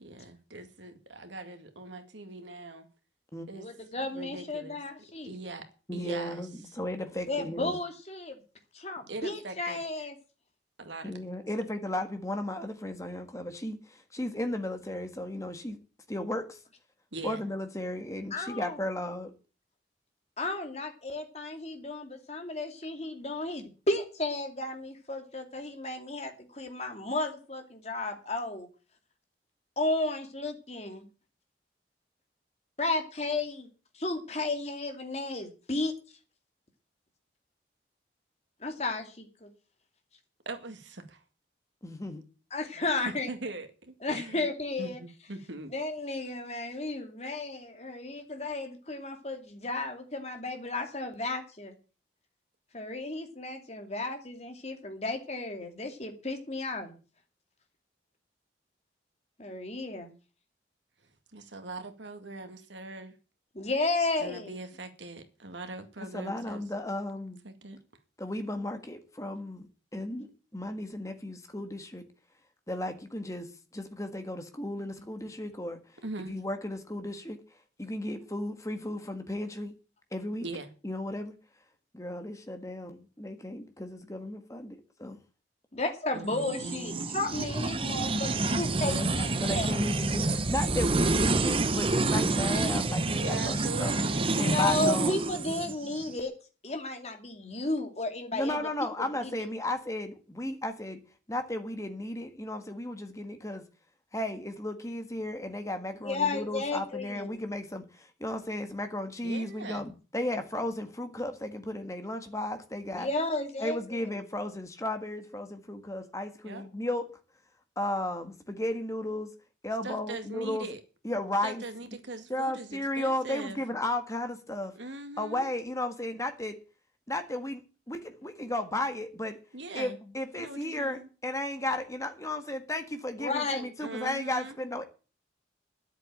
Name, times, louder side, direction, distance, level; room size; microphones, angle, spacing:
voice 1, 0.0-2.9 3.5-3.7 4.1-4.8 5.3-6.5 9.1-9.8 10.8-11.1 17.1-17.4 40.5-41.2 43.1-44.5 44.8-45.7 61.3-63.1 64.2-66.6 67.4-67.8 76.0-76.4 80.4-80.7 86.1-87.1 93.2-94.4 94.6-95.2 109.2-109.8 116.4-116.7 119.8-120.8 121.4-123.6 124.8-125.5 129.5-130.0 130.3-131.1 133.8-134.6, right 2 dB, 85° right, 2.1 m, -41 dB
voice 2, 3.6-5.4 7.3-8.4 8.7-10.2 18.3-18.8 20.4-28.7 29.8-31.1 32.8-33.7 33.9-35.9 38.6-39.5 42.5-43.3 44.0-45.0 45.7-51.7 52.7-57.0 59.4-60.1 63.5-64.6 85.7-89.7 94.3-96.3 96.6-98.6 99.2-99.5 106.0-107.4 112.9-114.2 133.2-133.7, left 2 dB, 35° left, 2.4 m, -33 dB
voice 3, 5.9-7.8 11.0-15.8 16.1-16.6 17.2-19.3 41.8-42.2 66.0-67.4 68.2-72.0 72.7-75.8 76.2-77.4 77.8-79.7 80.1-80.5 80.8-81.4 81.9-85.2 88.8-89.1 89.4-93.9 94.4-95.2 98.3-101.0 101.3-103.6 104.1-113.1 113.6-117.1 117.8-119.3 119.6-120.7 121.0-121.6 122.3-124.7 125.2-126.6 127.1-127.6 127.9-129.4 129.7-134.8, left 1 dB, 15° left, 1.6 m, -34 dB
sound 1, 86.4-96.1, right 3 dB, 30° right, 0.8 m, -28 dB
10.5 x 8.1 x 8.9 m
head